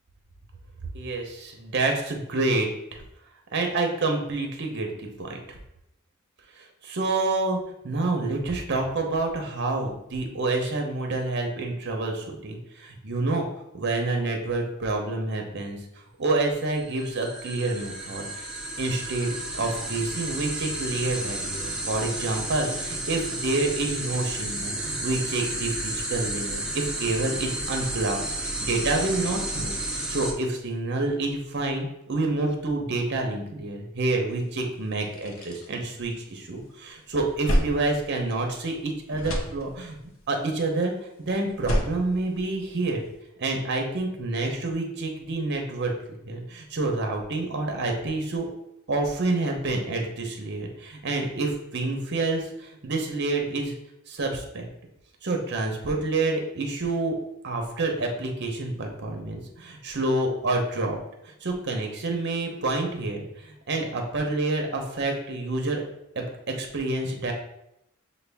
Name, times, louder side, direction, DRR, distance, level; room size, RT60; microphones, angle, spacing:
voice 1, 0.9-2.7 3.5-5.6 6.6-13.5 13.7-15.8 16.2-18.3 18.8-40.0 40.3-40.9 41.2-43.0 43.4-45.9 46.2-48.5 48.9-53.7 54.1-54.7 55.2-57.1 57.4-61.0 61.2-65.8 66.1-66.2 66.6-67.3, right 2 dB, 50° right, 2 dB, 0.8 m, -28 dB
sound 1, 16.7-30.3, right 1 dB, 5° right, 0.5 m, -32 dB
sound 2, 34.5-34.6 34.9-36.6 37.0-38.8 39.1-40.1 41.4-43.1, equal, 65° left, 0.7 m, -30 dB
6.7 x 2.3 x 3.4 m, 0.82 s
head